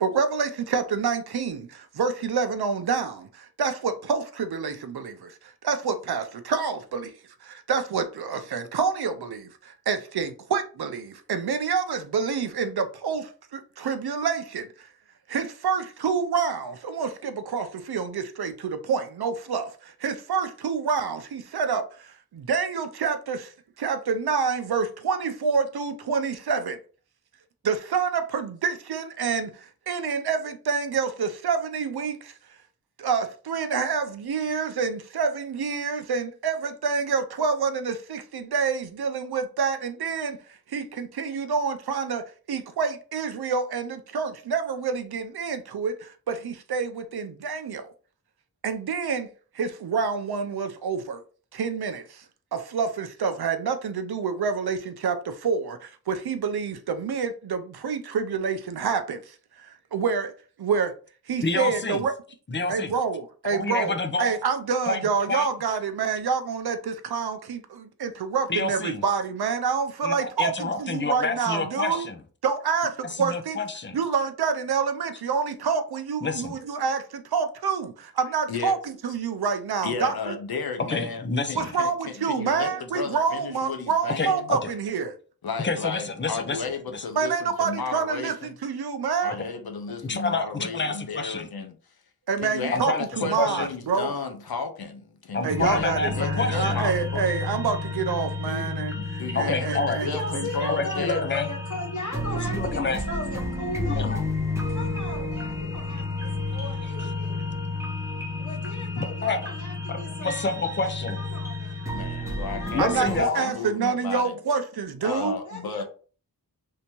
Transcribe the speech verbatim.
But Revelation chapter nineteen, verse eleven on down, that's what post-tribulation believers, that's what Pastor Charles believes. That's what uh, Santonio believes, S J Quick believes, and many others believe in the post-tribulation. His first two rounds, I'm going to skip across the field and get straight to the point, no fluff. His first two rounds, he set up Daniel chapter, chapter nine, verse twenty-four through twenty-seven. The son of perdition and any and everything else, the seventy weeks, uh, three and a half years and seven years and everything else, twelve hundred sixty days dealing with that. And then he continued on trying to equate Israel and the church, never really getting into it, but he stayed within Daniel. And then his round one was over, ten minutes. Of fluff and stuff had nothing to do with Revelation chapter four, but he believes the mid, the pre-tribulation happens, where where he D L C. said, the, D L C. "Hey bro, hey bro, hey, I'm done, y'all. Y'all got it, man. Y'all gonna let this clown keep interrupting D L C. everybody, man? I don't feel like talking to you, you right now, dude. Question. Don't ask a question. question. You learned that in elementary. You only talk when you when you ask to talk to. I'm not yeah. talking to you right now, yeah, Doctor. Uh, Derek, okay. man. Listen. What's wrong with can, you, can man? We grown, grown okay. folk okay. up in here. Like, okay, so like, listen, listen, listen. listen. Man, ain't nobody trying to listen to you, man. Are you able to listen I'm trying to, I'm trying to answer the question. Hey, man, you talking too much, bro. Done talking. Can hey, y'all got it, man. Hey, hey, I'm about to get off, man. And, okay, and, all right. And, all right, see you later, man. See you later, man. A simple question. Man, so I I'm not going to answer none of your questions, dude. Uh, but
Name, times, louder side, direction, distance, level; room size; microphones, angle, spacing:
voice 1, 0.0-7.1 7.4-14.9 15.3-26.8 27.6-32.3 33.0-40.4 40.7-47.9 48.6-49.3 49.5-51.2 51.5-52.2 52.5-60.3 60.6-60.9 61.3-62.1 62.7-72.1 72.4-73.6 73.9-80.4 81.6-85.2 87.2-89.4 92.3-94.1 95.4-100.8 112.8-115.4, right 5 dB, 85° right, 0.6 m, -27 dB
voice 2, 61.4-62.0 62.5-62.9 63.5-64.4 64.9-65.0 65.3-65.5 68.5-69.0 70.0-72.2 73.2-74.0 76.2-76.6 80.9-81.7 84.2-84.7 85.6-86.6 86.9-87.0 90.0-91.5 92.7-93.1 93.3-93.7 95.3-96.8 99.3-100.0 100.7-101.5 102.5-103.0 103.8-104.2 109.0-109.4 109.9-111.3 112.7-113.6, left 3 dB, 30° left, 0.6 m, -28 dB
voice 3, 79.8-84.5 85.4-88.5 89.2-91.8 92.4-97.2 98.5-101.3 111.9-114.4 115.0-115.8, left 4 dB, 75° left, 0.6 m, -34 dB
sound 1, 95.5-113.2, left 2 dB, 10° right, 0.9 m, -31 dB
voice 4, 99.8-104.3 104.7-107.6 108.4-110.8 111.2-112.0 112.5-113.7 115.4-115.8, left 2 dB, 50° left, 1.0 m, -37 dB
3.3 x 2.8 x 3.0 m
wide cardioid pair, 80°, 37 cm